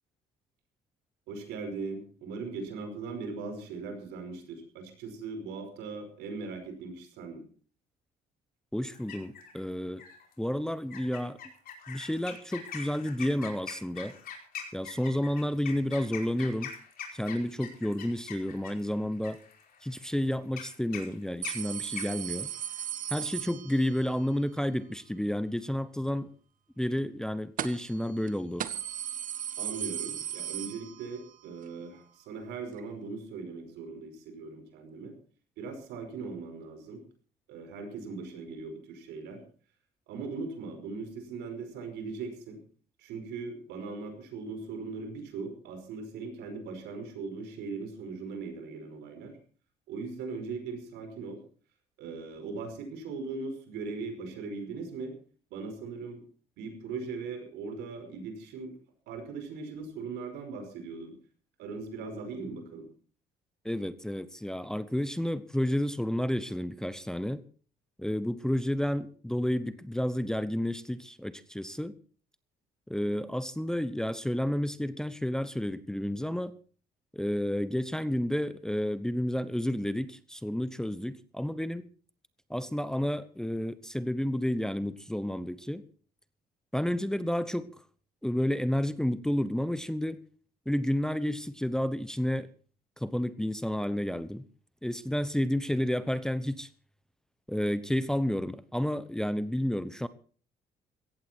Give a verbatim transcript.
Hoş geldin. Umarım geçen haftadan beri bazı şeyler düzelmiştir. Açıkçası bu hafta en merak ettiğim kişi sendin. Hoş buldum. Ee, bu aralar ya bir şeyler çok düzeldi diyemem aslında. Ya son zamanlarda yine biraz zorlanıyorum. Kendimi çok yorgun hissediyorum. Aynı zamanda hiçbir şey yapmak istemiyorum. Yani içimden bir şey gelmiyor. Her şey çok gri böyle anlamını kaybetmiş gibi. Yani geçen haftadan beri yani değişimler böyle oldu. Anlıyorum. Ya öncelikle e, sana her zaman bunu söylemek zorunda hissediyorum kendimi. Biraz sakin olman lazım. E, herkesin başına geliyor bu tür şeyler. Ama unutma, bunun üstesinden de sen geleceksin. Çünkü bana anlatmış olduğun sorunların birçoğu aslında senin kendi başarmış olduğun şeylerin sonucunda meydana gelen olaylar. O yüzden öncelikle bir sakin ol. E, o bahsetmiş olduğunuz görevi başarabildiniz mi? Bana sanırım bir proje ve orada iletişim arkadaşın yaşadığı sorunlardan bahsediyordun. Aranız biraz daha iyi mi bakalım? Evet, evet, ya arkadaşımla projede sorunlar yaşadım birkaç tane. Ee, bu projeden dolayı bir- biraz da gerginleştik açıkçası. Ee, aslında ya söylenmemesi gereken şeyler söyledik birbirimize ama e, geçen günde e, birbirimizden özür diledik, sorunu çözdük. Ama benim aslında ana e, sebebim bu değil yani mutsuz olmamdaki. Ben önceleri daha çok e, böyle enerjik ve mutlu olurdum ama şimdi böyle günler geçtikçe daha da içine kapanık bir insan haline geldim. Eskiden sevdiğim şeyleri yaparken hiç e, keyif almıyorum ama yani bilmiyorum şu an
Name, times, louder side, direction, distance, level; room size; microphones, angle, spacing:
voice 1, 1.3-7.4 29.6-35.2 35.6-37.0 37.5-39.4 40.1-42.6 43.0-49.4 49.9-51.4 52.0-55.2 55.5-56.2 56.6-58.8 59.1-61.2 61.6-62.9, right 4 dB, 85° right, 5.2 m, -39 dB
voice 2, 8.7-10.0 10.4-11.4 11.9-14.1 14.7-16.7 17.1-19.4 19.8-22.5 23.1-26.3 26.8-28.7 63.6-67.4 68.0-71.9 72.9-76.5 77.1-81.8 82.5-85.8 86.7-87.7 88.2-90.2 90.7-92.5 93.0-94.4 94.8-96.7 97.5-100.1, equal, 5° left, 0.9 m, -31 dB
sound 1, 8.9-9.6 10.0-10.3 10.9-22.8, left 7 dB, 60° left, 4.8 m, -43 dB
sound 2, 21.4-24.1 27.6-28.0 28.3-28.4 28.6-31.3 31.7-31.8 32.8-32.9, right 10 dB, 55° right, 1.5 m, -36 dB
17.0 x 15.0 x 4.5 m
cardioid pair, 110°, 17 cm